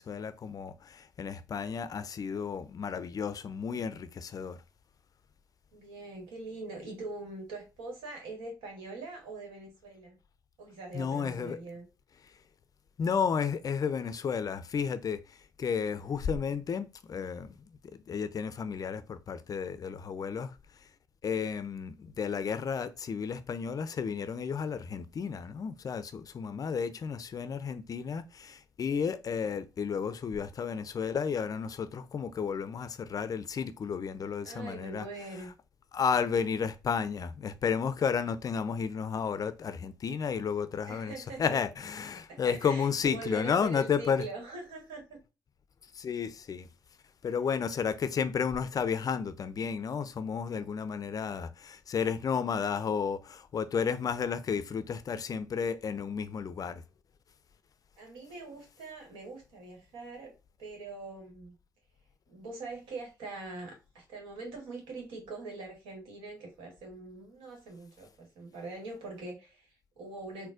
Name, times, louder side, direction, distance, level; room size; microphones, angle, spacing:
voice 1, 0.0-4.6 10.9-11.6 13.0-17.8 18.1-20.9 21.2-35.1 35.9-41.1 41.4-44.2 45.9-46.7 47.2-56.8, left 6 dB, 40° left, 0.4 m, -32 dB
voice 2, 5.7-10.2 10.6-11.8 26.4-26.9 34.4-35.5 40.9-41.6 42.3-45.2 58.0-60.3 60.6-61.6 62.3-70.5, right 2 dB, 75° right, 1.2 m, -43 dB
4.0 x 2.1 x 2.4 m
hypercardioid pair, 50°, 9 cm